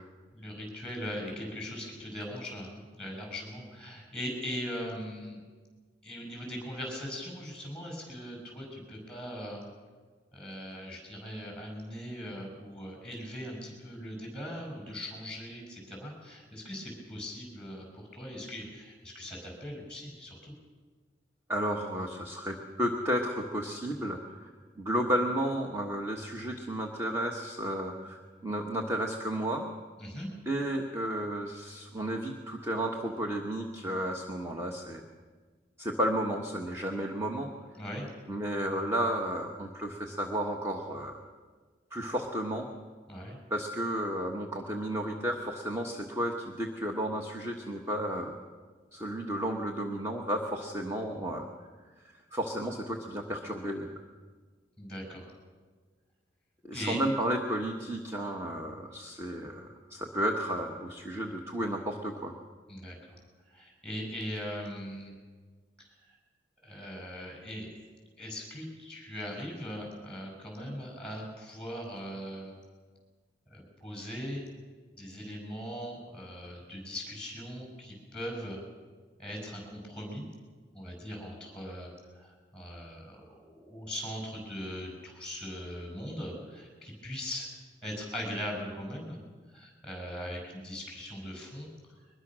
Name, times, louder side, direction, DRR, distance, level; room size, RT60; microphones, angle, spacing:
voice 1, 0.3-5.4 6.0-9.6 10.3-20.5 30.0-30.3 37.8-38.1 43.1-43.4 54.8-55.3 56.7-57.0 62.7-63.2 63.5-65.1 66.0-66.2 66.6-67.9 68.2-72.5 73.5-74.4 74.9-78.6 79.2-80.2 80.7-81.9 82.1-87.5 87.8-89.2 89.5-91.7, equal, 5° left, 1 dB, 6.8 m, -40 dB
voice 2, 21.5-29.7 30.4-35.0 35.8-37.7 38.3-41.2 41.9-42.7 43.5-48.3 48.9-53.9 56.6-62.3, right 1 dB, 15° right, 1 dB, 1.5 m, -33 dB
22.5 x 21.5 x 6.3 m, 1.4 s
head